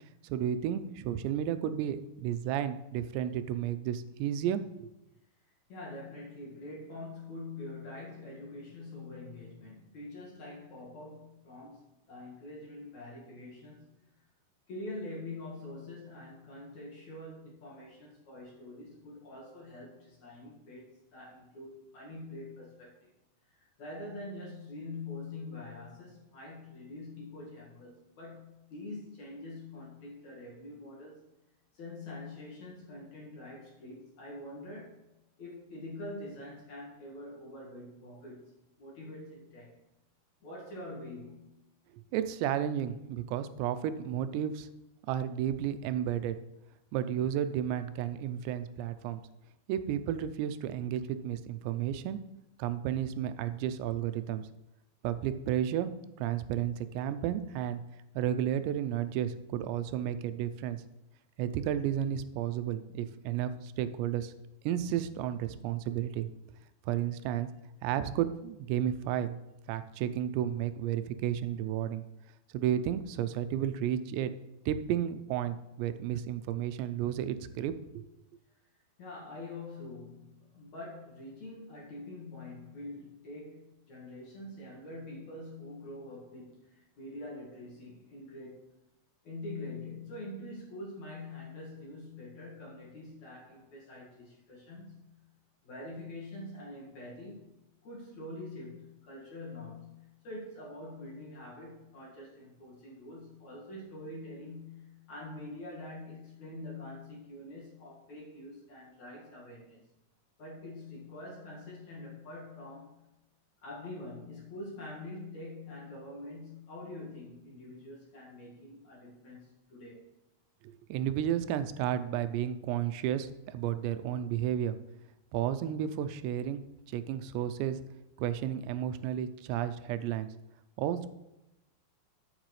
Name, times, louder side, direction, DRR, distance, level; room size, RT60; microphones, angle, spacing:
voice 1, 0.2-4.9 42.1-44.7 45.1-46.4 46.9-49.2 49.7-52.2 52.6-54.4 55.0-55.9 56.2-57.8 58.2-60.8 61.4-64.3 64.7-66.3 66.9-67.5 67.8-69.4 69.7-72.0 72.5-74.3 74.7-78.1 120.6-124.8 125.3-126.6 126.9-127.8 128.2-130.3 130.8-131.1, right 10 dB, 90° right, 11 dB, 2.8 m, -32 dB
voice 2, 5.7-13.9 14.7-23.1 23.5-31.3 31.7-35.0 35.4-39.8 40.4-41.6 79.0-88.7 89.2-95.1 95.6-97.5 97.8-109.8 110.4-113.0 113.6-120.1, left 2 dB, 50° left, -4 dB, 2.7 m, -45 dB
13.0 x 7.5 x 3.2 m, 0.94 s
omnidirectional pair, 4.9 m